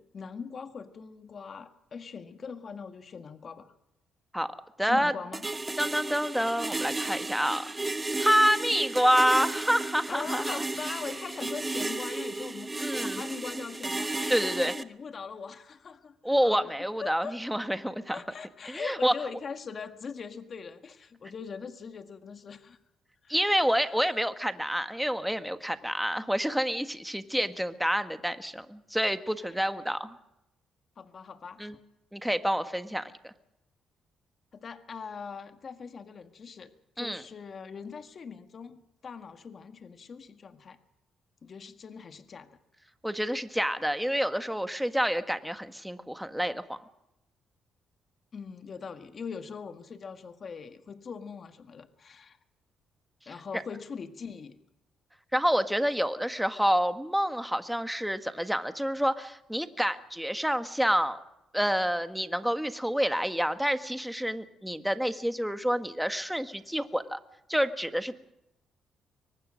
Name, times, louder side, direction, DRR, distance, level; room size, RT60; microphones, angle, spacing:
voice 1, 0.0-3.7 4.8-5.5 10.1-16.1 16.4-16.7 17.0-17.4 18.1-22.8 23.2-23.8 31.0-31.8 34.5-36.7 37.0-40.8 41.4-42.5 48.3-52.4 53.2-54.5, left 5 dB, 45° left, 8 dB, 1.7 m, -41 dB
voice 2, 4.8-5.1 5.8-7.6 8.2-10.6 12.8-13.2 14.3-14.7 16.2-18.2 18.7-19.1 23.3-30.1 31.6-31.7 32.1-33.3 37.0-37.2 43.0-46.8 53.5-53.6 55.3-61.2 61.5-67.2 67.5-68.1, equal, ahead, 9 dB, 1.5 m, -28 dB
sound 1, 5.3-14.8, right 2 dB, 20° right, 1.0 m, -33 dB
23.5 x 19.5 x 6.4 m, 0.87 s
cardioid pair, 90°, 0 cm